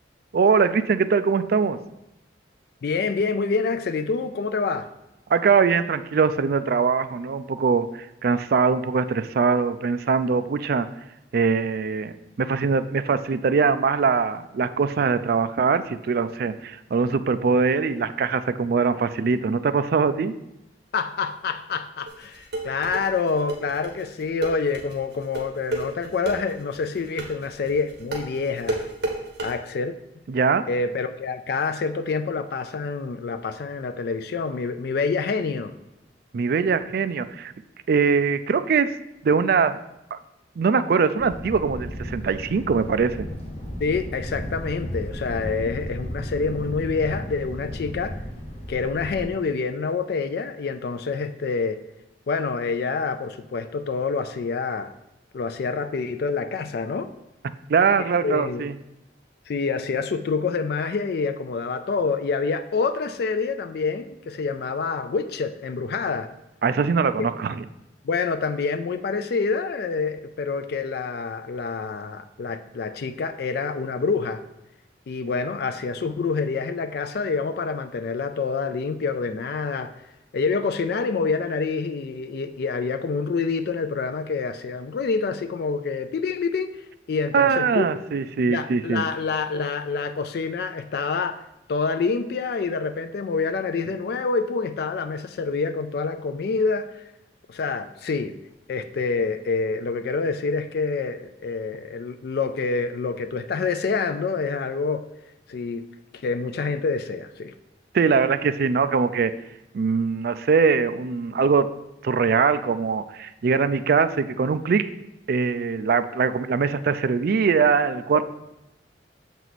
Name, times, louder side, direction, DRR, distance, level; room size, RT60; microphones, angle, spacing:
voice 1, 0.3-1.8 5.3-10.9 11.3-12.1 12.4-20.3 30.3-30.7 36.3-37.5 37.9-38.9 39.2-39.8 40.1-40.2 40.6-43.3 57.7-58.7 66.6-67.6 87.3-89.0 107.9-109.3 109.7-111.7 112.0-114.9 115.3-118.2, right 5 dB, 60° right, 12 dB, 0.4 m, -22 dB
voice 2, 2.8-4.9 20.9-28.9 29.4-29.9 30.7-35.7 43.8-48.2 48.7-51.8 52.3-54.9 55.3-57.1 58.0-58.6 59.5-66.3 67.2-67.3 68.0-74.4 75.1-79.9 80.3-86.8 87.1-87.9 88.5-91.4 91.7-96.9 97.5-98.4 98.7-105.0 105.5-105.9 106.1-107.5, left 4 dB, 60° left, 9 dB, 0.4 m, -27 dB
sound 1, 22.1-29.5, right 2 dB, 75° right, 1.4 m, -31 dB
Thunder, 41.2-49.2, equal, 40° left, 1.5 m, -34 dB
6.7 x 4.6 x 4.1 m, 0.89 s
head